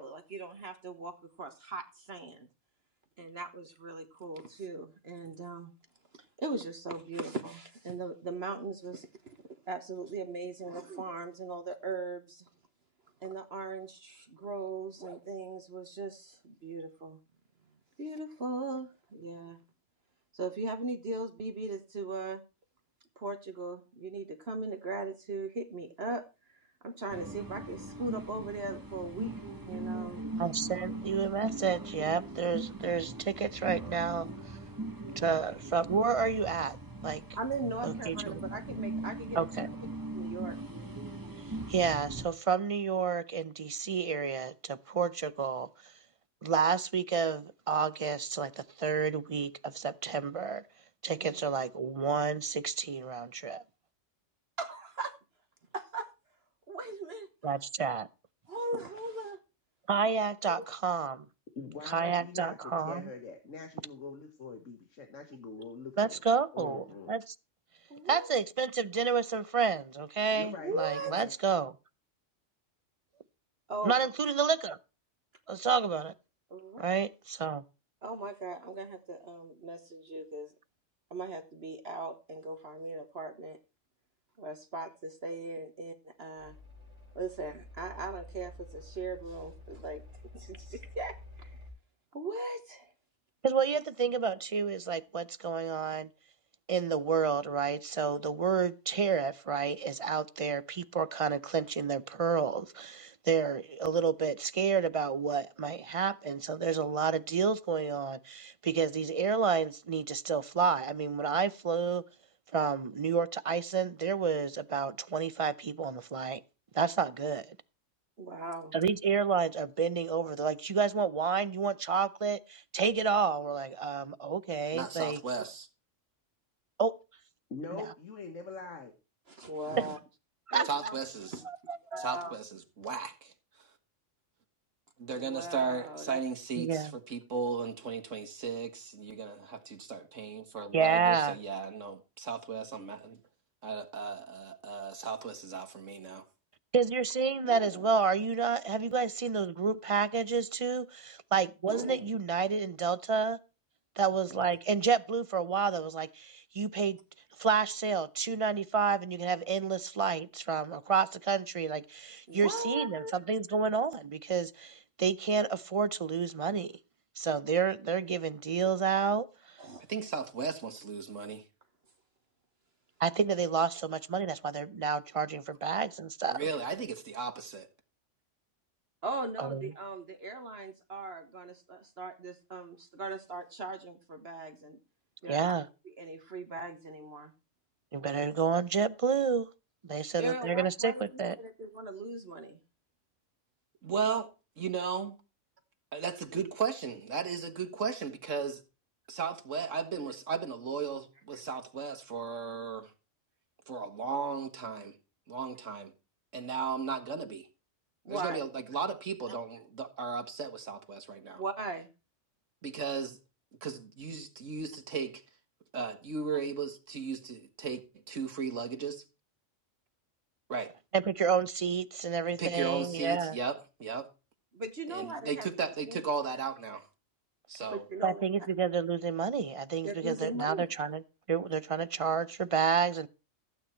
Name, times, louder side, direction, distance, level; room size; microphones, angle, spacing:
voice 1, 0.0-2.5 3.2-5.7 6.4-9.4 9.7-12.5 13.2-17.2 18.0-19.6 20.3-22.4 23.2-29.3 29.7-30.2 35.3-35.4 37.3-39.5 40.1-40.6 51.2-51.4 54.6-55.1 55.7-56.1 56.7-57.3 58.5-59.4 60.5-60.7 67.9-68.3 70.6-71.1 73.7-74.1 76.5-76.8 78.0-80.5 81.1-83.6 84.4-86.5 87.1-90.0 90.3-91.5 92.1-92.9 118.2-118.7 125.4-125.5 129.3-130.0 130.5-131.0 131.3-131.4 131.9-132.4 132.8-132.9 135.1-136.2 147.4-147.9 151.7-152.1 154.3-154.4 162.3-163.1 169.6-169.8 179.0-184.8 185.2-185.5 185.8-187.3 190.2-191.1 191.4-192.6 208.0-208.4 211.3-211.9 224.5-225.5 225.9-226.0 227.7-228.2 229.8-230.7, right 3 dB, 55° right, 1.5 m, -39 dB
sound 1, 27.1-42.2, right 2 dB, 15° right, 1.5 m, -40 dB
voice 2, 30.4-34.3 35.2-36.8 37.0-37.2 37.8-38.4 39.3-39.7 41.7-45.7 46.4-50.6 51.0-53.6 57.4-58.1 59.9-61.2 61.9-63.1 66.0-67.3 68.1-71.7 73.8-74.8 75.5-76.1 76.8-77.6 93.4-96.1 96.7-112.0 112.5-116.4 116.7-117.6 118.7-125.2 126.8-127.0 127.7-127.9 129.8-129.9 130.5-130.7 131.5-132.0 136.6-136.9 140.7-141.4 146.7-153.4 154.0-157.0 157.4-166.7 167.2-169.3 173.0-176.4 179.4-179.6 185.3-185.7 187.9-189.5 189.8-191.4 220.9-223.4 228.0-231.0 231.3-233.1, right 6 dB, 40° right, 0.5 m, -30 dB
voice 3, 61.6-66.2 66.5-67.1 70.3-70.7 71.1-71.3 127.5-128.9, left 4 dB, 85° left, 1.8 m, -43 dB
sound 2, 86.4-91.7, left 1 dB, 60° left, 6.1 m, -50 dB
voice 4, 124.7-125.7 130.7-131.3 132.0-133.7 135.0-143.2 143.6-146.3 169.9-171.4 176.3-177.7 193.8-194.3 194.6-195.2 195.9-198.6 199.1-202.9 203.7-205.0 205.3-205.9 206.3-207.5 208.1-211.4 212.6-213.2 213.6-215.2 215.7-217.8 218.1-219.0 220.5-220.7 222.4-224.1 224.9-226.9 227.5-227.9, right 6 dB, 85° right, 1.9 m, -35 dB
15.0 x 9.0 x 4.4 m
omnidirectional pair, 1.3 m